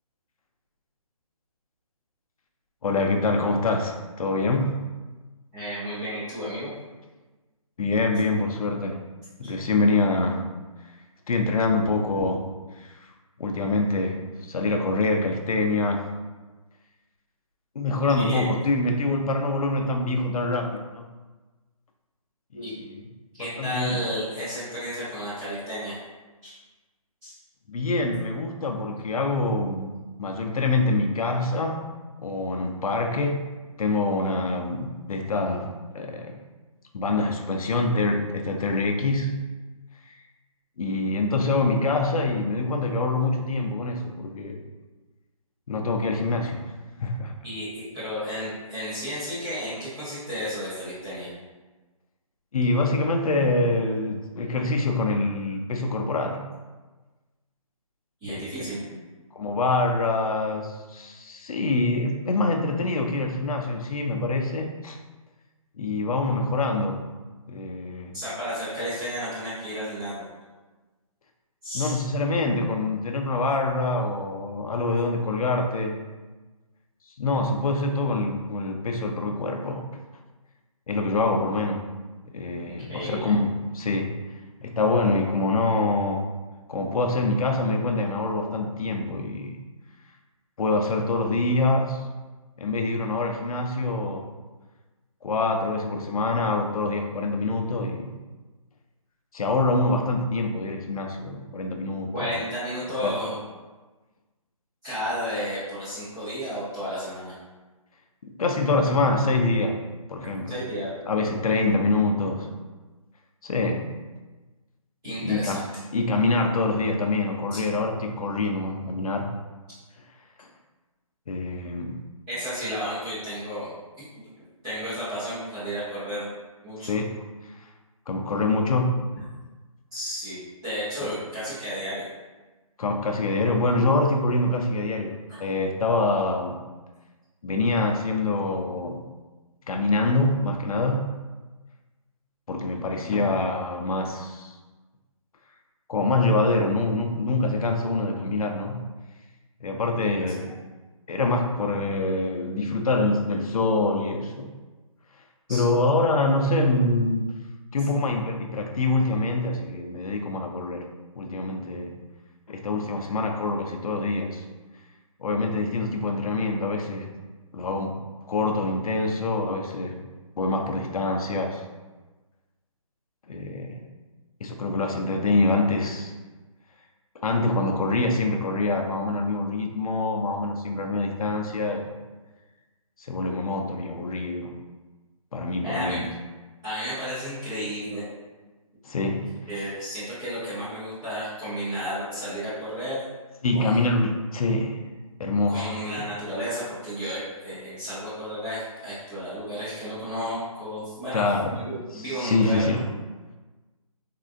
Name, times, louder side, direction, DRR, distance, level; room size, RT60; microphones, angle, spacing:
voice 1, 2.8-4.9 7.8-9.0 9.4-10.5 11.3-12.4 12.8-13.1 13.4-16.1 17.7-21.1 22.5-23.0 23.4-24.0 27.7-29.9 30.2-31.9 32.2-33.5 33.8-35.7 35.9-36.4 36.9-39.4 40.1-40.2 40.8-44.6 45.7-46.7 47.0-47.4 52.5-56.4 58.3-58.5 59.3-65.0 65.8-67.1 67.5-68.2 71.7-76.0 77.2-79.9 80.9-81.9 82.3-84.2 84.6-86.3 86.7-89.6 90.6-92.0 92.6-94.3 95.2-98.1 99.3-102.3 103.0-103.1 108.2-109.8 110.1-110.6 111.1-112.5 113.4-113.9 115.2-115.6 115.9-119.3 120.4-120.5 121.3-122.0 126.8-127.2 128.1-129.0 132.8-136.6 137.4-139.0 139.7-141.1 142.5-144.5 145.9-148.8 149.6-150.5 151.1-154.5 155.5-157.3 157.7-160.9 161.2-161.9 162.5-164.4 165.2-167.1 167.5-170.0 170.4-171.6 173.3-173.8 174.4-176.1 177.1-181.9 183.0-184.6 185.3-186.1 188.8-189.3 193.4-194.8 195.2-195.7 201.1-201.6 202.0-202.8, left 2 dB, 70° left, 4 dB, 0.5 m, -25 dB
voice 2, 5.5-6.7 9.4-9.5 18.2-18.4 22.5-22.7 23.4-26.0 26.4-26.6 27.2-27.3 47.4-51.3 58.2-58.8 68.1-70.2 71.6-72.0 82.7-83.3 102.1-103.4 104.8-107.3 110.5-110.9 111.2-111.4 115.0-115.6 122.3-123.7 124.1-124.2 124.6-126.3 126.6-126.9 129.9-132.0 135.3-135.4 142.7-143.1 150.0-150.4 155.5-155.6 185.6-186.0 186.6-188.1 189.5-193.0 193.5-193.8 195.5-202.8, equal, 10° right, -14 dB, 0.6 m, -32 dB
3.6 x 2.4 x 2.4 m, 1.2 s
hypercardioid pair, 165°, 19 cm